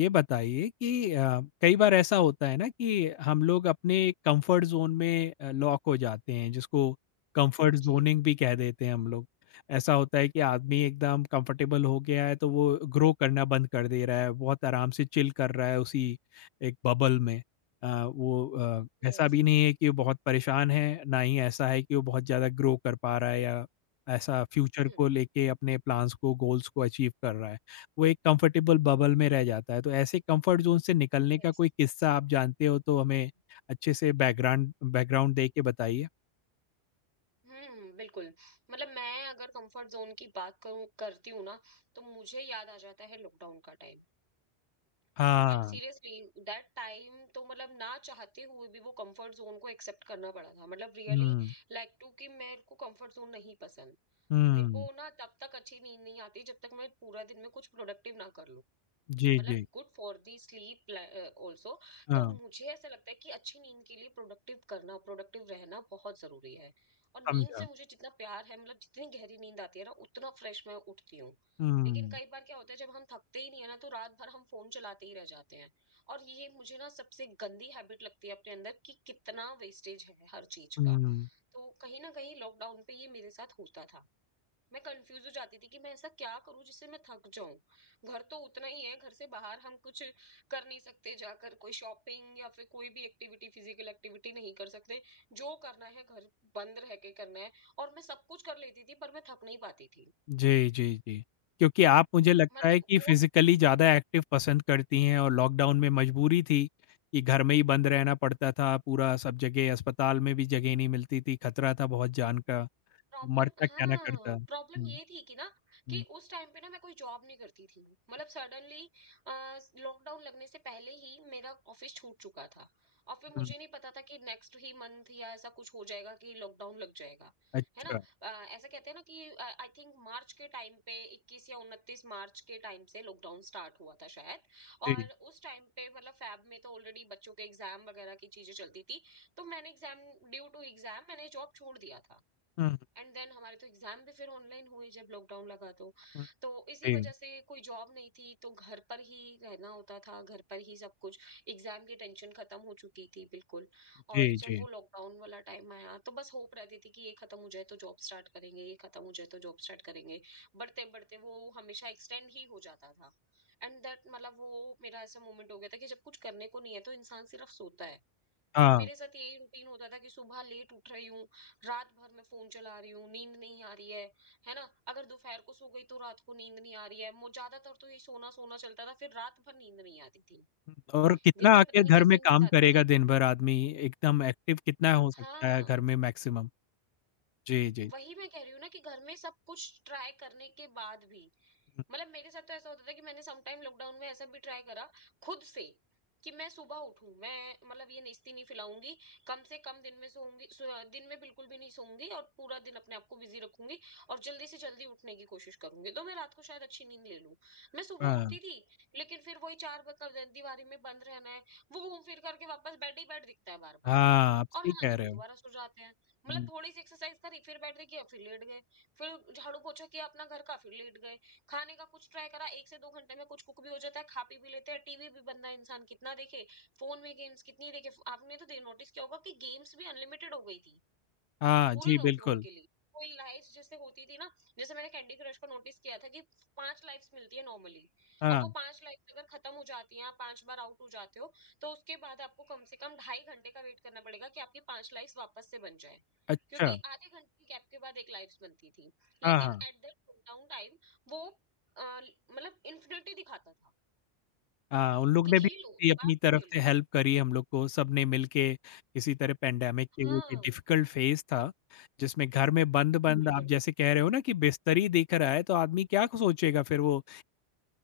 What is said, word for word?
ये बताइए कि अ, कई बार ऐसा होता है ना कि हम लोग अपने कंफर्ट जोन में अ, लॉक हो जाते हैं, जिसको कंफर्ट जोनिंग भी कह देते हैं हम लोग। ऐसा होता है कि आदमी एकदम कंफर्टेबल हो गया है तो वो ग्रो करना बंद कर दे रहा है, बहुत आराम से चिल कर रहा है उसी एक बबल में। अ, वो अ, ऐसा भी नहीं है कि वो बहुत परेशान है, ना ही ऐसा है कि वो बहुत ज़्यादा ग्रो कर पा रहा है या ऐसा फ्यूचर को लेके अपने प्लान्स को, गोल्स को अचीव कर रहा है। वो एक कंफर्टेबल बबल में रह जाता है। तो ऐसे कंफर्ट ज़ोन से निकलने का कोई किस्सा आप जानते हो तो हमें अच्छे से बैकग्राउंड बैकग्राउंड दे के बताइए? हुँ, बिल्कुल। मतलब मैं अगर कंफर्ट ज़ोन की बात करूँ करती हूँ ना, तो मुझे याद आ जाता है लॉकडाउन का टाइम। एंड हाँ, सीरियसली दैट टाइम तो मतलब ना चाहते हुए भी वो कंफर्ट ज़ोन को एक्सेप्ट करना पड़ा था। मतलब रियली हुँ, लाइक टू कि मेरे को कंफर्ट ज़ोन नहीं पसंद। मेरे को हुँ। ना तब तक अच्छी नींद नहीं आती जब तक मैं पूरा दिन में कुछ प्रोडक्टिव ना कर लूँ। जी, मतलब जी। Good for the sleep also. तो हाँ, मुझे ऐसा लगता है कि अच्छी नींद के लिए प्रोडक्टिव करना, प्रोडक्टिव रहना बहुत जरूरी है। और नींद समझा। से मुझे जितना प्यार है, मतलब जितनी गहरी नींद आती है ना, उतना फ्रेश मैं उठती हूँ। लेकिन हुँ, कई बार क्या होता है, जब हम थकते ही नहीं है ना, तो रात भर हम फोन चलाते ही रह जाते हैं। और ये मुझे ना सबसे गंदी हैबिट लगती है अपने अंदर, कि कितना वेस्टेज है हर चीज का। हुँ, तो कहीं ना कहीं लॉकडाउन पे ये मेरे साथ होता था। मैं कंफ्यूज हो जाती थी कि मैं ऐसा क्या करूं जिससे मैं थक जाऊं। घर तो उतना ही है, घर से बाहर हम कुछ कर नहीं सकते, जाकर कोई शॉपिंग या फिर कोई भी एक्टिविटी, फिजिकल एक्टिविटी नहीं कर सकते। जो करना है घर बंद रह के करना है। और मैं सब कुछ कर लेती थी, पर मैं थक नहीं पाती थी। जी, जी, जी। क्योंकि आप मुझे लगता है मतलब कि वो फ़िज़िकली ज़्यादा एक्टिव पसंद करती हैं और लॉकडाउन में मजबूरी थी कि घर में ही बंद रहना पड़ता था, पूरा सब जगह अस्पताल में भी जगह नहीं मिलती थी, खतरा था बहुत जान का, प्रॉब्लम, मरता क्या ना हाँ, करता। प्रॉब्लम हुँ, ये थी कि ना, कि हुँ, उस टाइम पे ना मैं कोई जॉब नहीं करती थी। मतलब सडनली लॉकडाउन लगने से पहले ही मेरा ऑफिस छूट चुका था। और फिर हुँ। मुझे नहीं पता था कि नेक्स्ट ही मंथ या ऐसा कुछ हो जाएगा कि लॉकडाउन लग जाएगा। है ना? अच्छा। अ, ऐसा कहते हैं ना कि आई थिंक मार्च के टाइम पे, इक्कीस या उनतीस मार्च के टाइम से लॉकडाउन स्टार्ट हुआ था शायद। जी। और उस टाइम पे मतलब फैब में तो ऑलरेडी बच्चों के एग्जाम वगैरह की चीजें चलती थी। तो मैंने एग्जाम, ड्यू टू एग्जाम मैंने जॉब छोड़ दिया था। हुँ, एंड देन हमारे तो एग्जाम भी फिर ऑनलाइन हुए जब लॉकडाउन लगा। तो हुँ। तो इसी जी। वजह से कोई जॉब नहीं थी, तो घर पर ही रहना होता था, घर पर ही सब कुछ। एग्जाम की टेंशन खत्म हो चुकी थी बिल्कुल। और जी, जब जी। वो लॉकडाउन वाला टाइम आया, तो बस होप रहती थी कि ये खत्म हो जाए तो जॉब स्टार्ट करेंगे, ये खत्म हो जाए तो जॉब स्टार्ट करेंगे। बढ़ते बढ़ते वो हमेशा एक्सटेंड ही हो जाता था। एंड दैट मतलब वो मेरा ऐसा मोमेंट हो गया था कि जब कुछ करने को नहीं है तो इंसान सिर्फ सोता है। तो हाँ। मेरे साथ यही रूटीन होता था कि सुबह लेट उठ रही हूँ, रात भर मैं फोन चला रही हूँ, नींद नहीं आ रही है। है ना? अगर दोपहर को सो गई तो रात को नींद नहीं आ रही है। मो ज्यादातर तो ये सोना सोना चलता था, फिर रात भर नींद नहीं आती थी। और कितना दिन भर आखिर घर हल्के में से नींद काम आती करेगा थी। दिन भर आदमी, एकदम एक्टिव कितना हो सकता है हाँ, घर में मैक्सिमम? जी, जी। वही मैं कह रही हूँ ना, कि घर में सब कुछ ट्राई करने के बाद भी, हुँ, मतलब मेरे साथ तो ऐसा होता था कि मैंने सम टाइम लॉकडाउन में ऐसा भी ट्राई करा खुद से, कि मैं सुबह उठूं, मैं मतलब ये निस्ती नहीं फैलाऊंगी, कम से कम दिन में सोऊंगी, सो- दिन में बिल्कुल भी नहीं सोऊंगी, और पूरा दिन अपने आप को बिजी रखूंगी, और जल्दी से जल्दी उठने की कोशिश करूंगी, तो मैं रात को शायद अच्छी नींद ले लूं। मैं सुबह हाँ। उठती थी, लेकिन फिर वही चार बक- दीवारी में बंद रहना है। वो घूम फिर करके वापस बेड ही बेड दिखता है बार बार। हाँ, आप और सही हाँ, कह फिर रहे हो। दोबारा सो जाते हैं। मतलब हुँ, थोड़ी सी एक्सरसाइज करी, फिर बैठ किया, फिर लेट गए। फिर झाड़ू पोछा किया अपना घर का, फिर लेट गए। खाने का कुछ ट्राई करा, एक से दो घंटे में कुछ कुक भी हो जाता है, खा पी भी लेते हैं। टीवी भी बंदा इंसान कितना देखे, फोन में गेम्स कितनी देखे। आपने तो नोटिस किया होगा कि गेम्स भी अनलिमिटेड हो गई थी हाँ, पूरे जी, लॉकडाउन बिल्कुल। के लिए। कोई लाइफ्स जैसे होती थी ना, जैसे मैंने कैंडी क्रश को नोटिस किया था कि पांच लाइफ्स मिलती है नॉर्मली। और हाँ, वो पांच लाइफ्स अगर खत्म हो जाती हैं, आप पांच बार आउट हो जाते हो, तो उसके बाद आपको कम से कम ढाई घंटे का वेट करना पड़ेगा कि आपकी पांच लाइफ्स वापस से बन जाए। अच्छा। क्योंकि आधे घंटे की गैप के बाद एक लाइफ्स बनती थी। हाँ, लेकिन हाँ। एट दैट लॉकडाउन टाइम वो अ, मतलब इन्फिनिटी दिखाता था हाँ, उन लोग कि ने भी खेलो, अपनी आप तरफ से खेलो। हेल्प करी हम लोग को, सबने मिलके किसी तरह पैंडेमिक के वो जो हाँ, डिफ़िकल्ट फ़ेज़ था, जिसमें घर में बंद-बंद आप बिल्कुल। जैसे कह रहे हो ना कि बिस्तर ही दिख रहा है, तो आदमी क्या सोचेगा फिर वो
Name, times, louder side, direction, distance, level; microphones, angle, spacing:
voice 1, 0.0-7.0 7.3-9.2 9.7-17.4 17.8-23.7 24.1-36.1 45.2-45.8 51.1-51.5 54.3-54.8 59.1-59.6 62.1-62.3 67.3-67.7 71.6-72.1 80.8-81.3 100.3-101.2 101.6-106.7 107.1-112.7 113.2-114.4 114.8-114.9 115.9-116.0 123.4-123.5 127.5-127.6 127.9-128.0 134.9-135.0 142.6-142.8 146.2-146.3 146.8-147.1 154.1-154.6 168.5-168.9 180.9-185.1 185.4-186.5 187.5-187.9 208.0-208.3 213.9-215.2 231.4-232.4 238.2-238.4 246.3-246.8 249.2-249.5 254.7-255.5 255.8-267.2, left 13 dB, 85° left, 0.9 m, -27 dB
voice 2, 7.8-8.1 10.7-10.9 19.0-19.3 24.8-25.0 31.4-31.6 37.4-44.0 45.5-54.0 54.5-58.6 59.4-71.4 71.8-84.1 84.7-100.1 102.5-103.2 113.1-142.2 143.0-168.0 168.6-180.5 181.4-182.8 185.1-185.8 187.8-191.6 191.9-195.8 196.2-214.0 214.5-215.9 216.2-230.8 231.7-232.7 232.9-236.3 236.6-246.0 246.5-251.4 251.8-253.7 255.2-256.6 260.0-260.6 263.2-263.5, right 2 dB, 80° right, 6.0 m, -46 dB
omnidirectional pair, 1.1 m